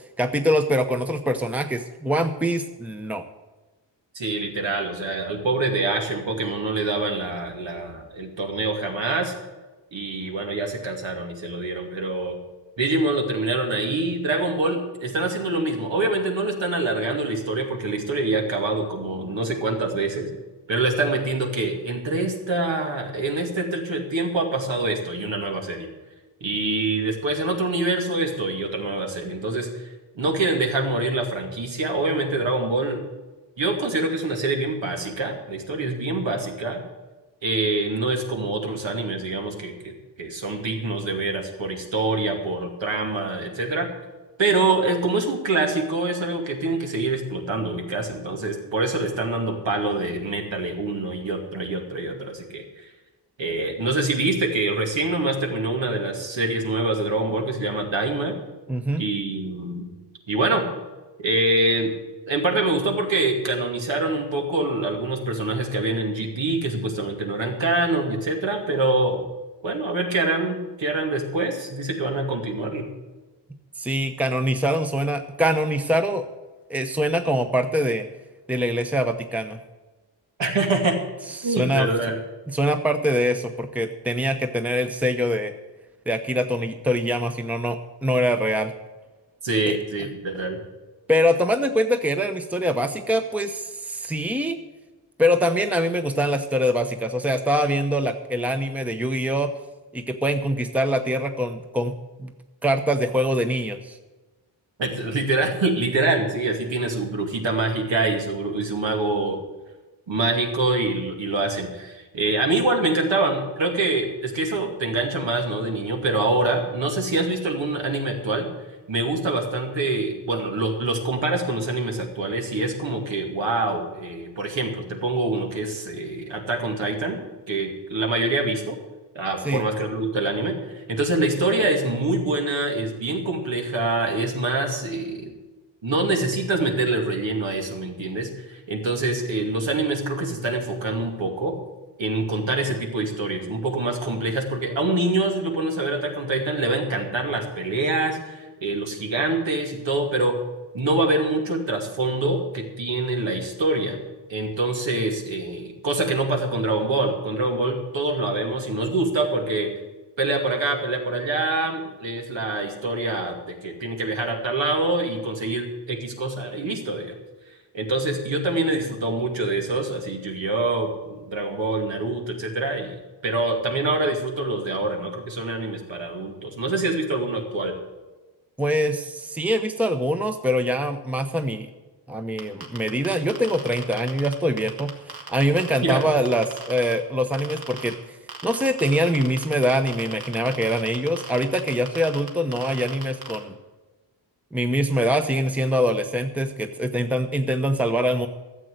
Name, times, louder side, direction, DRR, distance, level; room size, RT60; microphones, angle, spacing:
voice 1, 0.2-3.2 58.7-59.0 73.8-76.3 76.7-78.1 78.5-79.6 81.4-81.9 82.5-85.5 86.1-88.7 89.7-89.8 91.1-94.6 95.2-99.5 99.9-101.9 102.2-102.3 102.6-104.0 129.4-129.6 178.6-181.7 182.1-184.9 185.3-188.2 188.4-193.5 194.5-198.3, equal, 5° right, 7 dB, 0.9 m, -24 dB
voice 2, 4.1-9.3 9.9-12.4 12.8-20.3 20.7-25.9 26.4-29.9 30.2-33.0 33.6-36.8 37.4-43.9 44.4-52.9 53.4-58.4 59.0-59.9 60.3-60.7 61.2-61.9 62.3-69.2 69.6-72.9 80.4-81.0 81.4-82.2 89.4-90.6 104.8-109.4 110.1-118.5 118.9-127.2 127.5-128.8 129.1-135.3 135.8-141.6 142.0-150.4 150.7-154.0 154.3-159.7 160.2-167.1 167.7-172.9 173.2-177.7 185.8-186.0, right 2 dB, 75° right, 2 dB, 2.5 m, -25 dB
sound 1, 182.4-186.9 187.3-187.9 188.3-193.4, right 3 dB, 55° right, 2.1 m, -36 dB
13.5 x 7.8 x 7.9 m, 1.2 s
wide cardioid pair, 105°, 45 cm